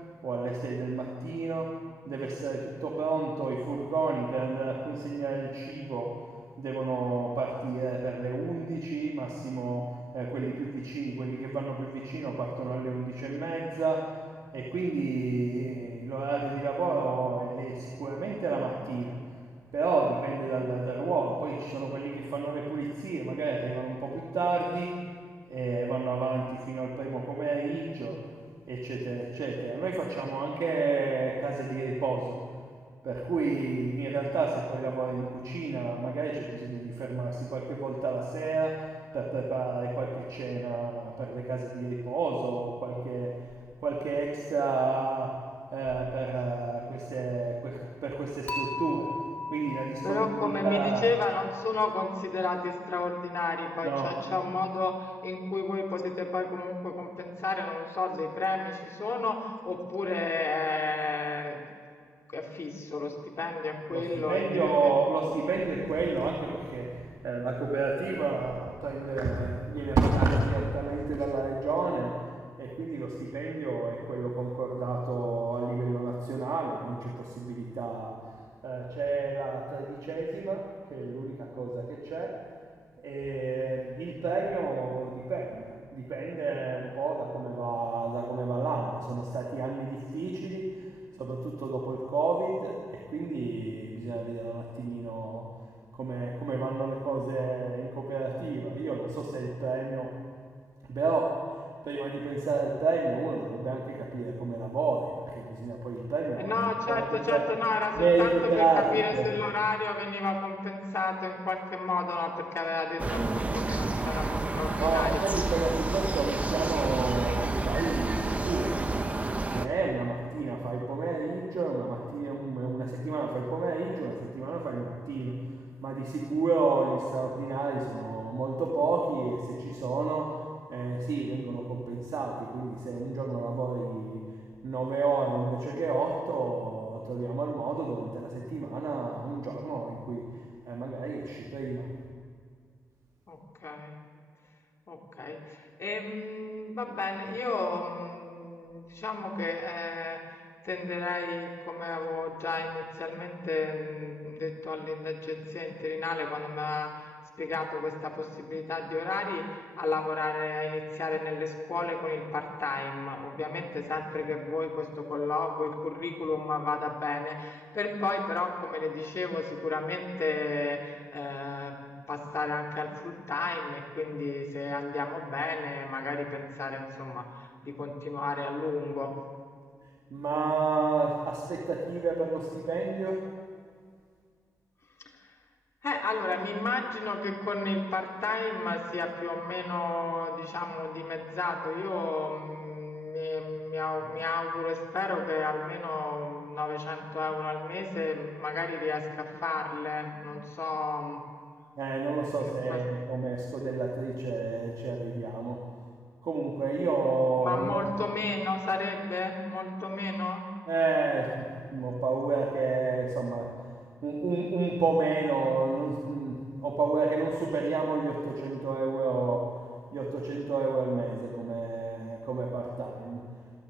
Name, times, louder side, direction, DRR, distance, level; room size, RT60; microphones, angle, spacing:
voice 1, 0.2-1.8 2.0-6.2 6.6-9.9 10.1-14.2 14.5-19.2 19.7-25.0 25.5-28.2 28.7-32.4 33.0-43.4 43.8-45.3 45.7-49.1 49.5-51.0 53.8-54.1 63.9-72.3 72.6-82.4 83.0-95.5 95.9-100.1 100.9-106.5 106.9-107.4 108.0-109.3 114.8-118.9 119.5-125.4 125.8-130.4 130.7-134.2 134.6-141.9 180.1-183.2 201.8-205.6 206.2-207.9 210.7-213.5 214.0-219.5 219.9-223.2, right 3 dB, 85° right, -2 dB, 2.6 m, -31 dB
Dishes pots and pans / Chink clink, 48.5-51.6, left 2 dB, 30° left, 4.4 m, -37 dB
voice 2, 50.0-61.6 62.3-64.9 106.4-108.6 108.9-115.1 143.3-144.0 144.9-150.3 150.6-157.1 157.4-171.8 172.1-179.1 185.8-201.2 202.7-202.8 207.4-210.4, left 3 dB, 50° left, 0 dB, 3.5 m, -32 dB
sound 1, 113.0-119.7, right 2 dB, 25° right, 1.1 m, -30 dB
27.5 x 13.5 x 8.1 m, 2.1 s
wide cardioid pair, 110°, 6 cm